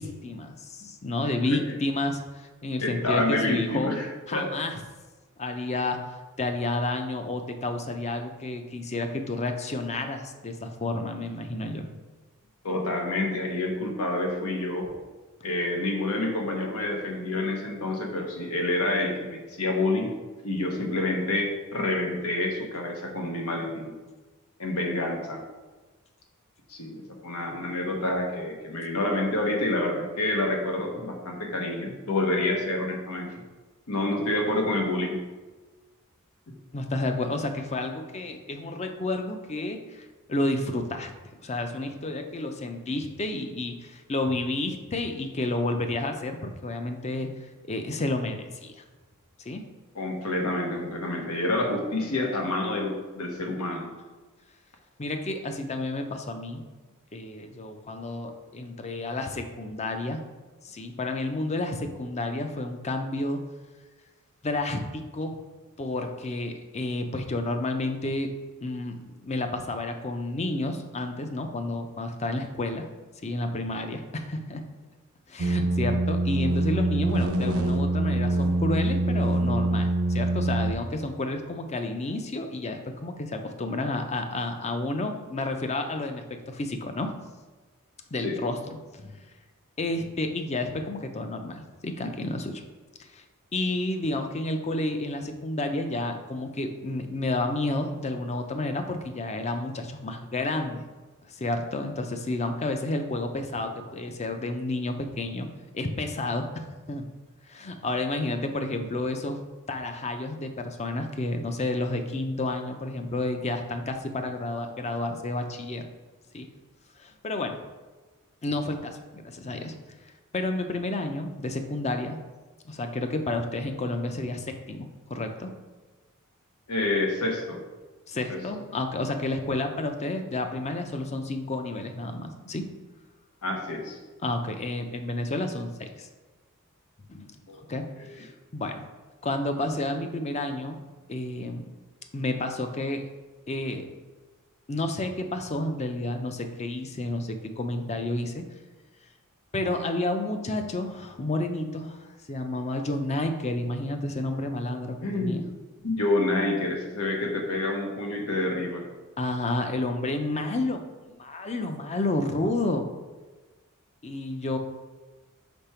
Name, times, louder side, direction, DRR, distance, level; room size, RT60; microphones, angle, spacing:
voice 1, 0.0-3.9 4.3-4.8 5.4-6.0 6.4-11.9 36.7-41.1 41.4-47.3 47.7-48.8 49.4-49.7 55.0-56.6 57.1-60.2 60.6-63.5 64.4-65.4 65.8-68.3 68.6-72.9 73.2-74.6 75.3-87.2 88.1-88.6 88.9-89.1 89.8-92.6 93.1-93.2 93.5-100.8 101.3-105.5 105.7-106.6 106.9-107.1 107.5-115.8 116.3-116.5 117.0-117.6 118.4-119.7 120.3-122.2 122.6-125.5 128.1-132.7 134.2-136.1 137.1-137.3 137.7-138.8 139.2-140.8 141.1-141.7 142.1-143.1 143.5-143.9 144.7-148.4 149.5-152.0 152.3-155.5 159.2-162.9 164.0-164.6, left 2 dB, 30° left, 6 dB, 0.6 m, -30 dB
voice 2, 2.8-4.4 12.6-14.9 15.4-20.1 20.4-23.9 24.6-25.4 26.7-33.3 33.9-35.2 49.9-53.9 88.2-88.4 126.7-127.6 128.3-128.4 133.4-134.0 137.5-137.6 138.0-138.1 155.0-155.4 155.8-158.9, left 2 dB, 85° left, 1 dB, 1.2 m, -28 dB
sound 1, 75.4-80.8, right 2 dB, 70° right, 0.6 m, -25 dB
5.3 x 4.8 x 4.4 m, 1.3 s
head